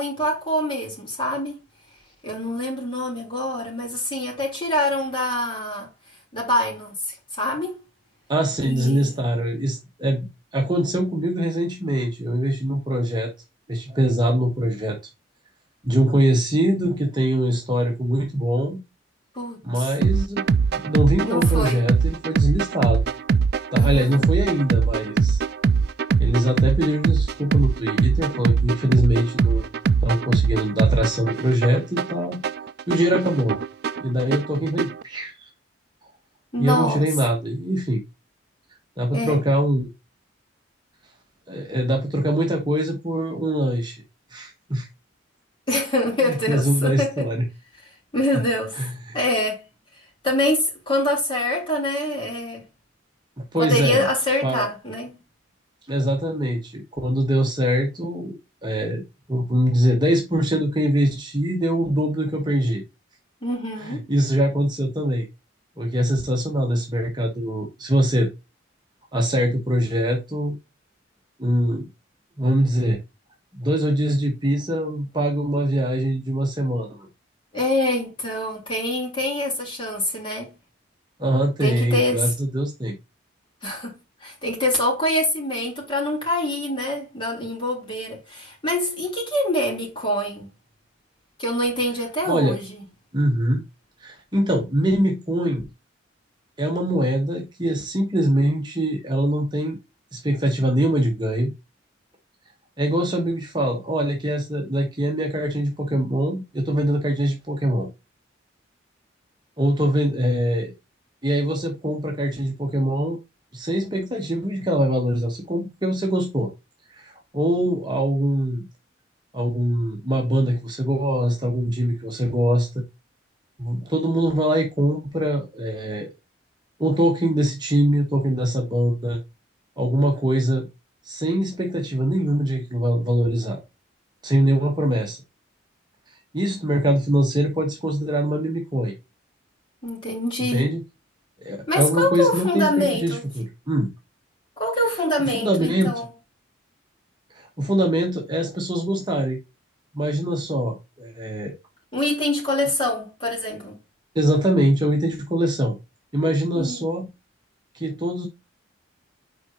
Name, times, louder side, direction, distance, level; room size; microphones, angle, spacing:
voice 1, 0.0-1.6 2.2-5.9 6.3-7.8 8.7-9.2 19.3-19.9 21.2-21.8 23.8-24.2 36.5-37.1 39.1-39.4 45.7-47.3 48.1-48.9 49.1-49.6 50.2-52.6 53.6-55.2 63.4-64.0 77.5-80.5 81.3-82.3 83.6-83.9 84.2-90.5 91.4-92.8 139.8-140.7 141.7-143.2 144.6-146.1 151.9-153.8 156.6-156.8, left 1 dB, 25° left, 3.8 m, -25 dB
voice 2, 8.3-13.3 13.7-15.0 15.8-18.8 19.6-20.4 20.7-23.0 23.7-25.4 26.2-29.7 30.0-32.4 32.9-33.6 34.0-35.5 36.6-38.0 39.0-39.9 41.5-44.0 44.3-44.9 46.2-47.4 48.8-49.2 53.4-54.1 54.4-54.7 55.9-58.3 58.6-59.0 59.3-62.8 63.8-65.3 65.8-68.3 69.1-70.6 71.4-71.9 72.4-73.0 73.5-77.1 81.2-82.9 92.3-92.5 93.1-93.6 94.0-95.6 96.6-99.8 100.1-101.5 102.8-107.9 109.6-110.7 111.2-113.2 113.5-116.5 116.9-118.7 119.3-122.8 123.6-126.1 126.8-129.2 129.8-130.7 131.0-133.6 134.2-135.2 136.3-138.9 140.5-140.8 141.4-143.9 145.3-146.0 147.3-149.4 149.9-151.6 154.1-155.8 156.1-157.1 157.7-158.3, right 1 dB, 25° right, 1.4 m, -23 dB
sound 1, 20.0-35.0, right 5 dB, 55° right, 0.3 m, -21 dB
8.4 x 4.9 x 3.0 m
head